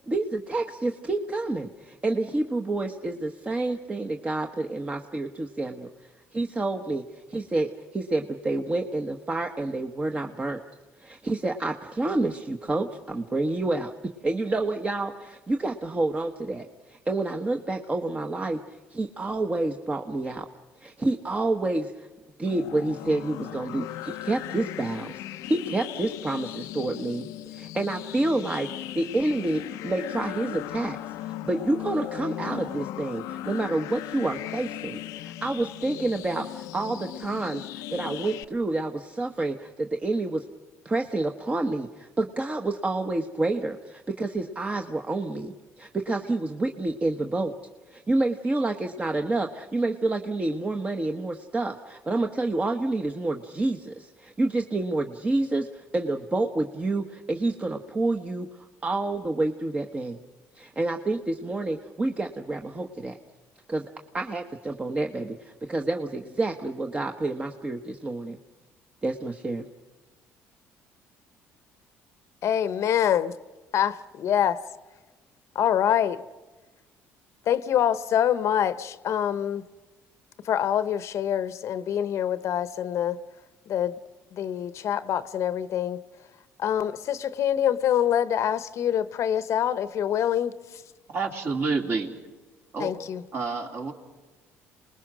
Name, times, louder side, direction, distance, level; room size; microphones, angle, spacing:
voice 1, 0.1-5.9 6.3-10.6 11.0-13.9 14.2-20.4 20.8-22.1 22.4-40.4 40.8-47.5 47.9-58.5 58.8-60.2 60.5-63.2 63.7-68.4 69.0-69.7, right 2 dB, 25° right, 1.2 m, -28 dB
sound 1, 22.5-38.4, left 14 dB, 85° left, 0.6 m, -37 dB
voice 2, 72.4-73.3 73.7-74.6 75.5-76.2 77.5-79.6 80.4-83.2 83.7-83.9 84.3-86.0 86.6-90.5 92.8-93.2, left 10 dB, 60° left, 0.9 m, -25 dB
voice 3, 91.1-92.1 92.7-92.9 93.3-93.9, right 4 dB, 45° right, 3.3 m, -28 dB
28.0 x 20.0 x 6.2 m
cardioid pair, 100°, 6 cm